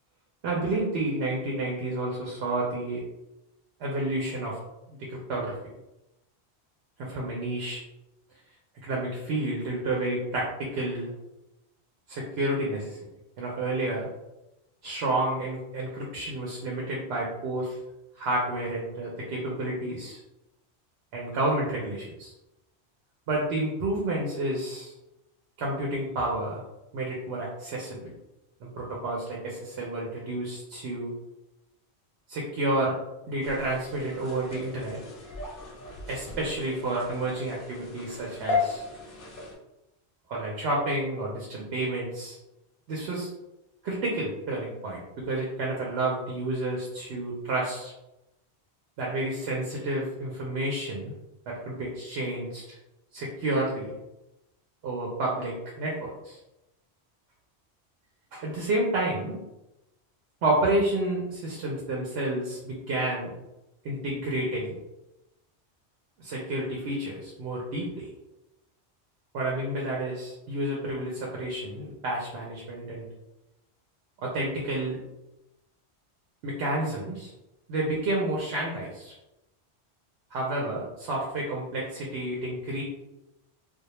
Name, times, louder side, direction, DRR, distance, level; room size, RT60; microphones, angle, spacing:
voice 1, 0.4-3.0 3.8-4.6 4.9-5.5 7.0-7.8 8.8-11.1 12.1-13.0 13.4-14.1 14.8-17.8 18.2-20.2 21.1-22.3 23.3-24.9 25.6-26.6 26.9-28.1 28.6-31.1 32.3-33.0 33.3-35.0 36.1-38.9 40.3-42.4 42.9-43.3 43.8-47.9 49.0-51.1 51.5-52.7 53.1-53.9 54.8-56.4 58.3-59.4 60.4-63.3 63.8-64.8 66.2-68.1 69.3-73.1 74.2-75.0 76.4-77.3 77.7-79.2 80.3-82.8, right 1 dB, 75° right, -3 dB, 0.8 m, -30 dB
sound 1, 33.4-39.5, left 4 dB, 65° left, 0.7 m, -35 dB
2.1 x 2.1 x 2.9 m, 0.93 s
omnidirectional pair, 1.1 m